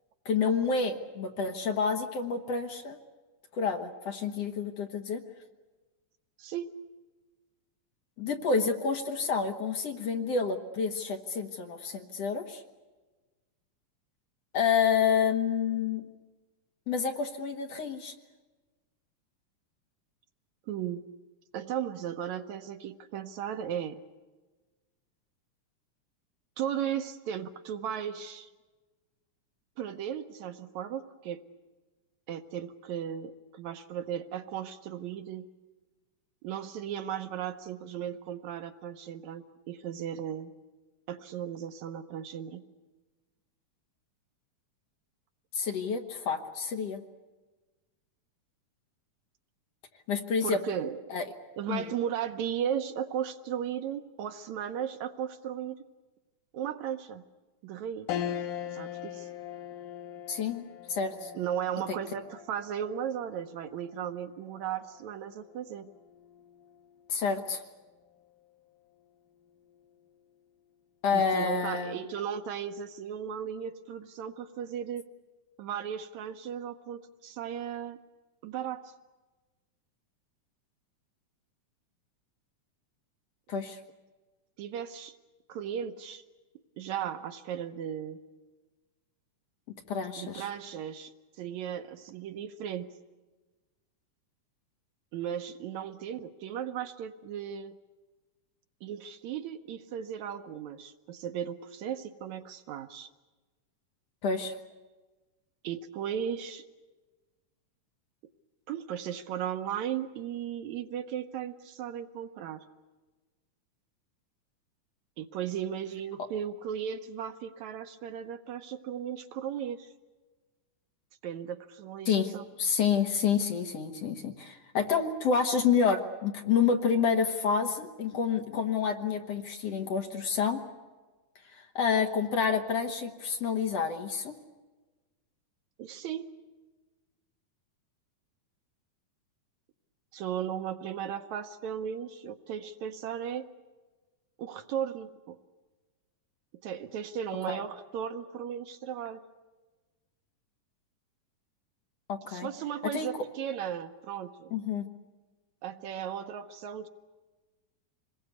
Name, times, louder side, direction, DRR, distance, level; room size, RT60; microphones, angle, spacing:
voice 1, 0.3-3.0 3.5-5.2 8.2-12.6 14.5-16.0 16.9-18.1 45.5-47.0 50.1-50.6 51.1-51.2 51.7-51.9 60.3-60.6 60.9-61.3 61.9-62.0 67.1-67.6 71.0-72.0 83.5-83.8 89.7-90.5 104.2-104.5 122.1-122.3 122.6-130.6 131.5-134.3 147.5-147.6 152.1-152.5 152.8-153.2 154.5-154.9, left 6 dB, 60° left, 5 dB, 2.4 m, -29 dB
voice 2, 6.4-6.7 20.7-21.1 21.5-24.0 26.6-28.5 29.8-31.4 32.3-35.5 36.4-40.5 41.1-42.6 50.4-51.0 51.6-55.8 56.5-57.2 57.6-58.1 58.7-59.3 61.3-65.9 71.1-75.1 75.6-78.0 78.4-78.9 84.6-85.2 85.5-86.2 86.8-88.2 90.2-91.1 91.4-92.9 95.1-97.8 98.8-103.1 105.6-106.7 108.7-112.7 115.2-119.9 121.2-122.4 135.8-136.3 140.1-143.5 144.4-145.4 146.6-149.2 152.3-154.6 155.6-156.9, right 9 dB, 70° right, 8 dB, 2.2 m, -36 dB
sound 1, 58.1-67.7 68.2-68.3 69.6-70.0, left 10 dB, 80° left, 2.8 m, -42 dB
26.5 x 21.0 x 8.2 m, 1.2 s
omnidirectional pair, 3.6 m